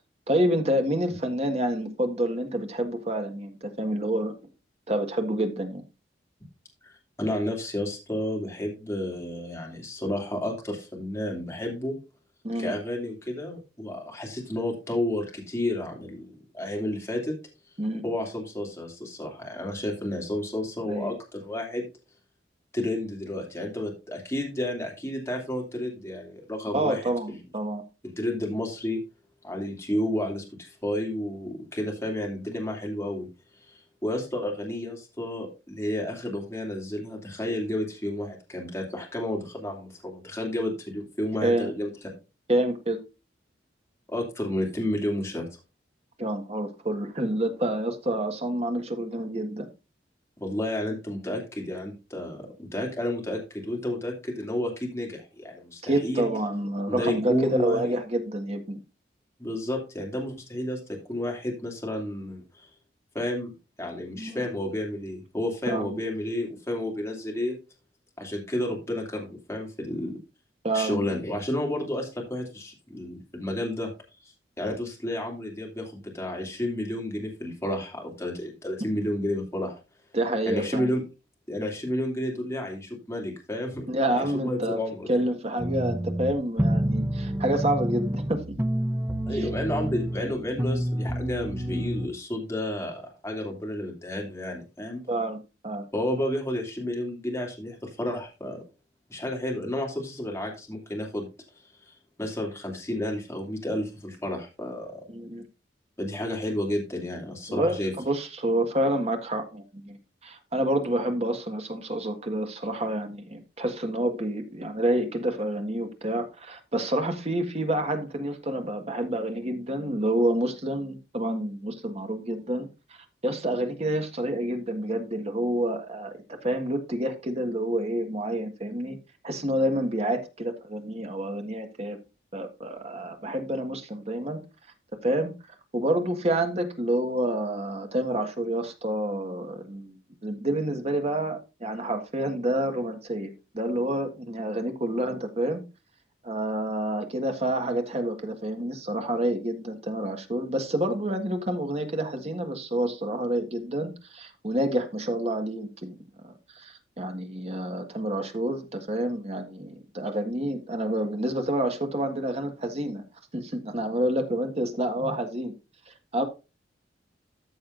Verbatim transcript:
طيب انت مين الفنان يعني المفضل اللي انت بتحبه فعلا، يعني انت فاهم اللي هو انت بتحبه جدا يعني؟ انا عن نفسي يا اسطى بحب آه، يعني الصراحه اكتر فنان بحبه امم. كاغاني وكده، وحسيت ان هو اتطور كتير عن الايام اللي فاتت. هو امم. عصام صاصا يا اسطى الصراحه، يعني انا شايف ان عصام صاصا هو ايوه. اكتر واحد ترند دلوقتي. يعني انت بت... اكيد يعني اكيد انت عارف ان هو الترند، يعني رقم اه واحد في طبعا ال- طبعا. في الترند المصري على اليوتيوب وعلى سبوتيفاي وكده، فاهم؟ يعني الدنيا معاه حلوه قوي. ويا اسطى اغانيه يا اسطى اللي هي اخر اغنيه نزلها، تخيل جابت في يوم واحد كان بتاعت محكمه ودخلنا على المفرمه، تخيل جابت في اليوم في يوم واحد كام جابت كان كام كده؟ اكتر من اتنين مليون مشاهده. يا نهار فل ده انت يا اسطى عصام عامل شغل جامد جدا. والله يعني انت متاكد، يعني انت متاكد، انا متاكد وانت متاكد ان هو اكيد نجح، يعني اكيد مستحيل طبعا. ده الرقم ده يكون كده ناجح واحد. جدا يا ابني. بالظبط، يعني ده مستحيل يا اسطى يكون واحد مثلا، فاهم؟ يعني مش فاهم هو بيعمل ايه، هو فاهم هو فاهم. بيعمل ايه وفاهم هو بينزل ايه. عشان كده ربنا كرمه، فاهم؟ في ال- في فعلا. الشغلانه، وعشان هو برضو اسلك واحد في الش- في المجال ده. يعني انت بس تلاقي عمرو دياب بياخد بتاع عشرين مليون جنيه في الفرح او تلاتين مليون جنيه في الفرح. دي يعني حقيقة عشرين فعلا. مليون، يعني عشرين مليون جنيه دول ليه يعيشوك ملك، فاهم؟ يا عم يعيشوك انت ملك طول عمرك. بتتكلم في حاجة انت فاهم يعني، حاجة صعبة جدا. ايوه، مع انه عمرو مع انه مع انه يا اسطى دي حاجه مش بايده، الصوت ده حاجه ربنا اللي مديها له، يعني فاهم؟ فعلا فعلا. فهو بقى بياخد عشرين مليون جنيه عشان يحضر فرح، فمش حاجة حلوة. إنما عصام صاصا بالعكس ممكن ياخد مثلا خمسين ألف أو مية ألف في الفرح، ف... فدي حاجة حلوة جدا، يعني الصراحة لا شايف. بص هو فعلا معاك حق يعني. انا برضو بحب اصلا عصام صاصا كده الصراحه، يعني تحس ان هو بي يعني رايق كده في اغانيه وبتاع. بس صراحه في في بقى حد تاني يا اسطى انا ب- بحب اغانيه جدا، اللي هو مسلم. طبعا مسلم معروف جدا. يا اسطى اغانيه كده يا اسطى رايقه جدا بجد، اللي هو آه انت فاهم له اتجاه كده اللي هو ايه معين، فاهمني؟ تحس ان هو دايما بيعاتب كده في اغانيه او اغانيه عتاب. ف- فبحب انا مسلم دايما، انت فاهم. وبرضه في عندك اللي هو تامر عاشور يا اسطى. ده بالنسبه لي بقى يعني حرفيا ده الرومانسيه، ده اللي هو اغانيه كلها انت فاهم. آه كده فيها حاجات حلوة كده، فاهمني؟ الصراحة رايق جدا تامر عاشور، بس برضو يعني له كام أغنية كده حزينة، بس هو الصراحة رايق جدا وناجح ما شاء الله عليه. يمكن يعني آه تامر عاشور أنت فاهم يعني، ده أغانيه أنا ب- بالنسبة لتامر عاشور طبعا دي الأغاني الحزينة. أنا عمال أقول لك رومانتس، لا هو حزين. أب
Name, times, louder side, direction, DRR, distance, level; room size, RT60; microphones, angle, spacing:
voice 1, 0.3-4.3 4.9-5.8 12.4-12.7 17.8-18.0 20.8-21.1 26.7-27.8 41.4-41.7 42.5-43.0 46.2-49.7 55.8-58.8 64.1-64.4 65.7-66.0 70.6-71.1 80.1-80.9 83.9-84.8 85.1-88.5 89.3-89.5 95.1-95.9 105.1-105.4 107.5-110.0 110.2-122.7 123.2-129.0 129.2-132.0 132.3-134.4 135.0-139.9 140.2-145.6 146.2-156.0 156.2-163.0 163.3-165.5 165.9-166.2, right 1 dB, 35° right, 6 dB, 1.6 m, -28 dB
voice 2, 6.8-12.0 12.6-17.3 18.0-21.9 22.7-27.0 27.3-27.4 28.2-29.0 29.4-33.3 33.7-41.9 44.1-45.5 50.4-56.3 56.9-57.8 59.4-62.7 63.1-63.5 63.8-67.5 68.2-70.1 70.7-73.9 74.2-74.3 74.6-79.8 80.5-81.0 81.5-85.1 89.3-95.0 95.9-98.6 99.1-101.3 101.9-102.0 102.2-105.0 106.0-107.9 165.0-165.1, left 1 dB, 15° left, 0 dB, 2.8 m, -31 dB
sound 1, 85.6-92.1, right 1 dB, 10° right, 0.6 m, -28 dB
14.0 x 6.8 x 2.6 m, 0.28 s
head